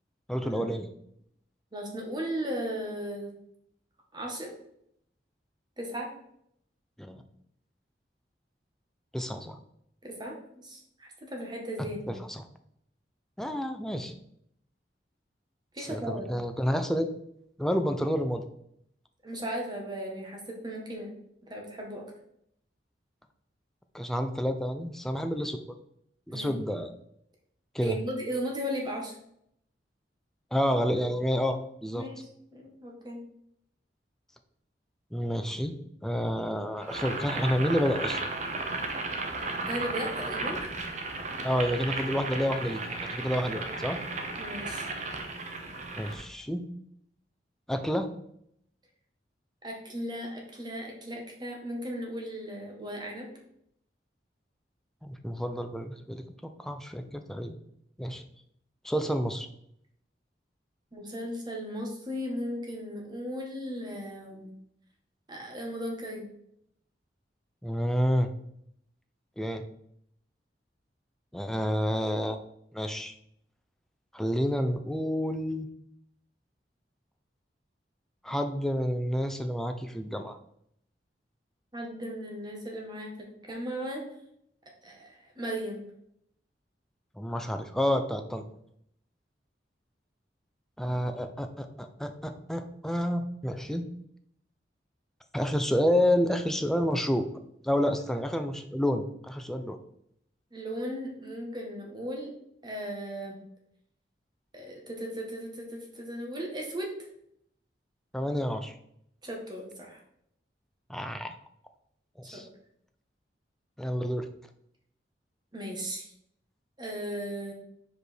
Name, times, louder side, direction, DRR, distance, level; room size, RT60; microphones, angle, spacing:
voice 1, 0.3-0.9 7.0-7.2 9.1-9.6 12.1-12.4 13.4-14.1 15.8-17.1 17.6-18.5 23.9-25.6 26.3-27.0 27.7-28.0 30.5-32.1 35.1-38.3 41.4-44.0 45.9-46.6 47.7-48.1 55.0-57.6 58.0-58.2 58.8-59.5 67.6-68.3 69.4-69.6 71.3-72.4 72.7-73.1 74.1-75.7 78.2-80.4 87.2-88.4 90.8-93.9 95.3-97.3 97.6-99.8 108.1-108.7 110.9-111.3 112.2-112.5 113.8-114.3, equal, 5° left, 7 dB, 0.5 m, -29 dB
voice 2, 1.7-3.3 4.1-4.5 5.8-6.1 10.0-12.2 15.7-16.3 19.2-21.1 21.4-22.0 26.3-26.6 27.8-29.1 31.9-32.2 32.5-33.2 39.6-40.6 44.4-44.9 49.6-53.3 60.9-64.5 65.3-66.3 81.7-83.1 83.5-84.0 84.8-85.8 100.5-102.3 102.6-103.4 104.5-106.9 109.2-110.0 112.3-112.4 115.5-116.1 116.8-117.5, equal, 25° right, 0 dB, 1.5 m, -36 dB
Boiling, 36.8-46.2, right 3 dB, 40° right, 0.9 m, -34 dB
5.1 x 4.8 x 4.4 m, 0.72 s
head